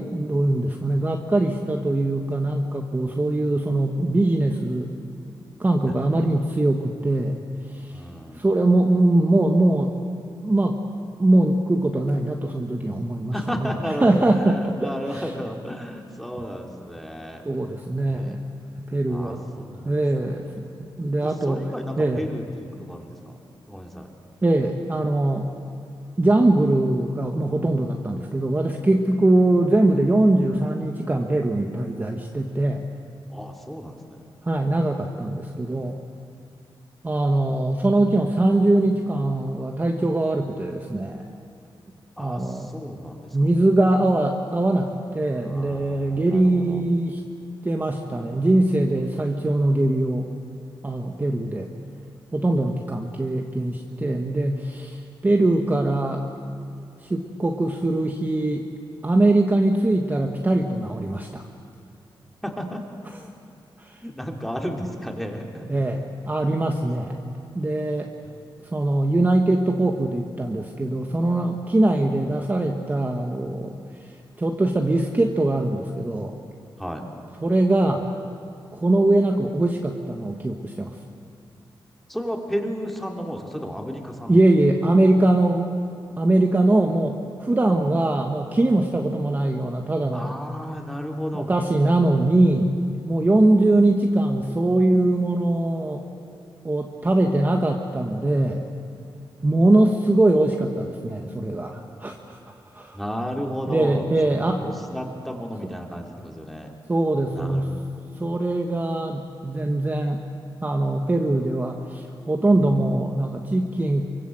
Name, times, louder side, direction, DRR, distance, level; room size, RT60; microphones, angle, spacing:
voice 1, 0.0-4.9 5.6-7.4 7.7-8.0 8.3-9.9 10.4-10.8 11.2-13.3 13.6-13.7 14.0-14.9 17.4-18.4 18.9-19.4 19.8-20.5 20.8-21.6 22.0-22.2 24.4-25.5 26.2-32.9 34.4-36.0 37.0-41.3 42.2-42.7 43.3-47.2 47.6-50.3 50.8-51.7 52.3-56.2 57.0-58.7 59.0-61.4 63.9-64.0 65.7-67.2 67.5-68.1 68.7-73.8 74.4-76.4 77.4-78.1 78.7-81.0 84.3-85.7 86.2-90.3 91.3-92.7 93.1-96.0 96.6-98.6 99.4-102.4 102.7-103.0 103.7-104.6 106.9-107.7 108.2-110.2 110.6-114.1, right 2 dB, 20° right, 2 dB, 1.4 m, -22 dB
voice 2, 7.9-8.4 13.3-17.4 18.1-18.4 19.1-20.7 21.2-23.4 23.7-24.1 33.3-34.3 42.2-43.5 45.2-46.9 62.4-62.8 64.0-65.7 68.2-68.3 76.8-77.1 82.1-84.4 87.6-87.8 90.1-91.5 102.9-106.7 107.3-107.9, equal, ahead, 2 dB, 2.9 m, -33 dB
25.5 x 24.5 x 7.8 m, 2.7 s
wide cardioid pair, 140°, 9 cm